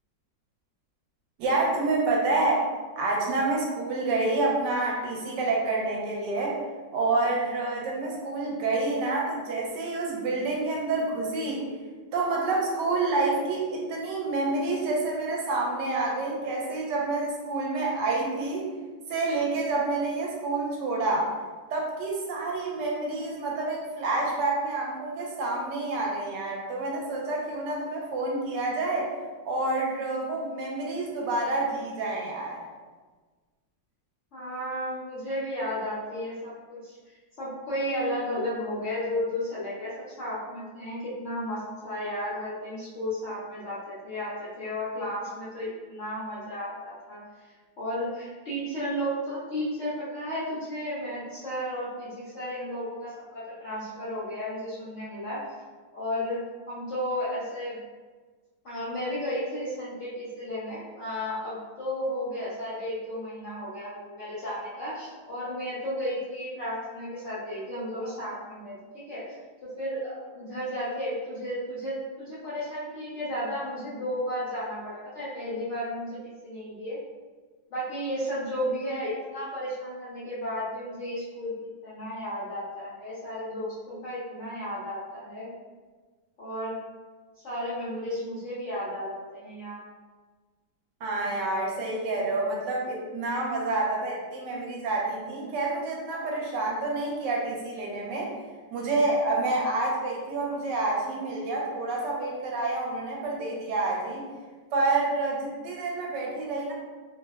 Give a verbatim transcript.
यार तुम्हें पता है, आज ना मैं स्कूल गई अपना टीसी कलेक्ट करने के लिए। और अ, जब मैं स्कूल गई ना तो जैसे ही उस बिल्डिंग के अंदर घुसी तो मतलब स्कूल लाइफ की इतनी मेमोरीज जैसे मेरे सामने आ गई। कैसे जब मैं स्कूल में आई थी से लेके जब मैंने ये स्कूल छोड़ा तब की सारी मेमोरीज मतलब एक फ्लैशबैक में आंखों के सामने ही आ गई यार। तो मैंने सोचा क्यों ना तुम्हें फोन किया जाए और वो मेमोरीज दोबारा जी जाए यार। हाँ, मुझे भी याद आती है सब कुछ। सब कोई अलग अलग हो गए, दूर दूर चले गए, सब साथ में थे। कितना मस्त था यार, हर दिन स्कूल साथ में जाते थे आते थे, और क्लास में तो इतना मजा आता था। और टीचर लोग तो टीचर पता है तुझे, मैथ सर और फिजिक्स सर इन लोगों का सबका तो ट्रांसफर हो गया है, मुझे सुनने मिला। और हम तो ऐसे हाँ, मैं भी गई थी रिसेंटली टीसी लेने। आ, अब तो हो गया, शायद एक दो महीना हो गया मेरे जाने का। और मैं तो गई थी, प्रार्थना के साथ गई थी, हम दोनों साथ में गए थे, ठीक है। तो फिर अ, उधर जाके तुझे तुझे तुझे परेशान किए क्या ज्यादा, मुझे दो बार जाना पड़ा पता है, पहली बार में मुझे टीसी नहीं दिए। बाकी ये सब जो भी है, इतना परेशान करने के बाद भी मुझे ये स्कूल इतना याद आता है, सारे दोस्तों का इतना याद आता है। और सारे मेमोरीज मुझे भी याद आ जाते हैं यार। हाँ यार, सही कह रहे हो। मतलब इतना मजा आता था, इतनी मेमोरीज आती थी। खैर मुझे इतना परेशान तो नहीं किया टीसी लेने में। मुझे अ, मैं आज गई थी और मुझे आज ही मिल गया। थोड़ा सा वेट कराया उन्होंने पर दे दिया आज ही। पर जितनी देर मैं बैठी रही ना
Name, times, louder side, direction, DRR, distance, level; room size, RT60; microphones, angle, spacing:
voice 1, 1.4-2.6 3.0-6.6 6.9-11.6 12.1-18.7 19.1-21.3 21.7-29.1 29.4-32.6 91.0-98.3 98.7-104.2 104.7-106.7, right 2 dB, 75° right, -2 dB, 1.2 m, -28 dB
voice 2, 34.3-37.0 37.4-39.9 40.2-47.2 47.8-55.4 55.9-57.8 58.6-69.2 69.8-76.1 76.4-77.0 77.7-85.5 86.4-86.8 87.4-89.8, equal, 70° left, -10 dB, 0.7 m, -33 dB
3.1 x 2.0 x 2.2 m, 1.4 s
omnidirectional pair, 2.0 m